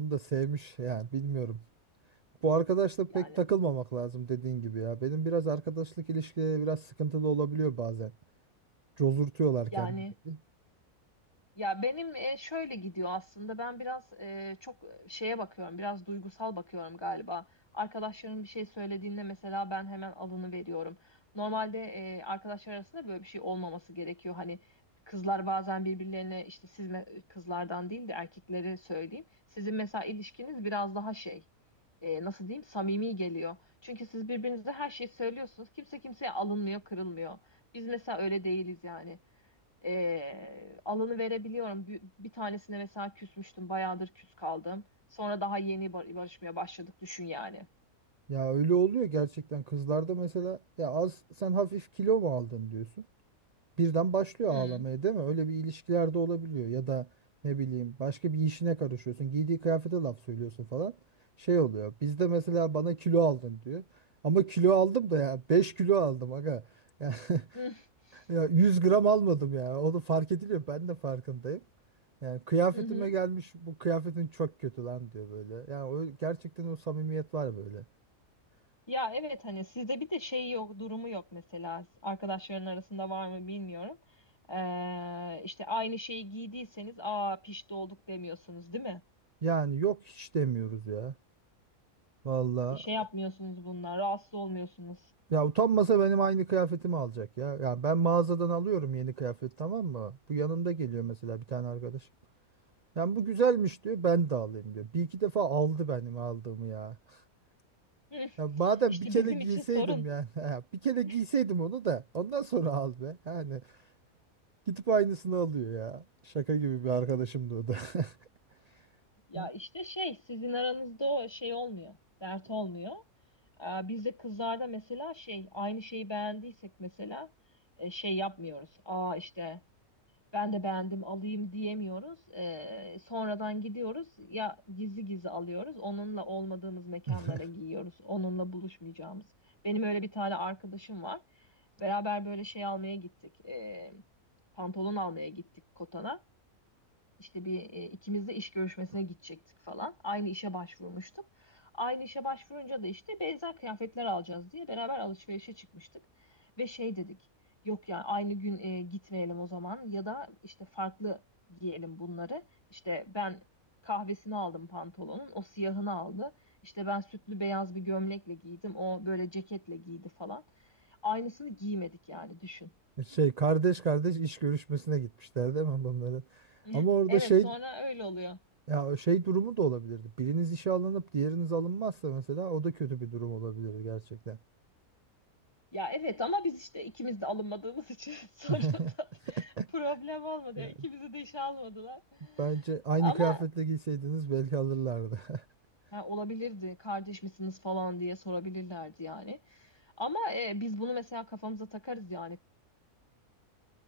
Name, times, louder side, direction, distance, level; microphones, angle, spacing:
voice 1, 0.0-1.6 2.4-8.1 9.0-9.9 10.3-10.4 48.3-53.0 53.8-57.1 57.4-61.0 61.4-63.8 64.2-66.6 67.0-67.6 68.3-71.6 72.2-77.8 89.4-91.1 92.2-92.8 95.3-102.1 103.0-107.2 108.4-113.6 114.7-118.1 119.3-119.5 137.1-137.4 173.0-176.4 176.7-177.5 178.7-184.4 188.5-188.9 189.6-189.7 190.6-190.7 192.4-195.4, right 6 dB, 50° right, 0.4 m, -30 dB
voice 2, 9.7-10.1 11.6-17.5 17.7-21.0 21.3-24.6 25.1-29.2 29.5-31.4 32.0-37.4 37.7-39.2 39.8-44.8 45.1-47.7 54.5-54.8 67.5-67.7 68.1-68.2 72.7-73.1 78.9-84.0 84.5-89.0 92.7-95.0 108.1-108.4 108.9-110.0 111.0-111.1 119.3-123.0 123.6-127.3 127.8-129.6 130.3-139.3 139.6-141.2 141.8-143.1 143.4-144.0 144.6-145.4 145.8-146.2 147.2-155.9 156.6-157.2 157.6-161.2 161.5-163.4 163.8-166.3 166.6-170.4 171.0-172.7 176.6-178.4 185.7-188.7 189.0-192.6 193.0-193.4 195.9-199.7 200.0-202.4, left 1 dB, 20° left, 1.5 m, -36 dB
omnidirectional pair, 1.6 m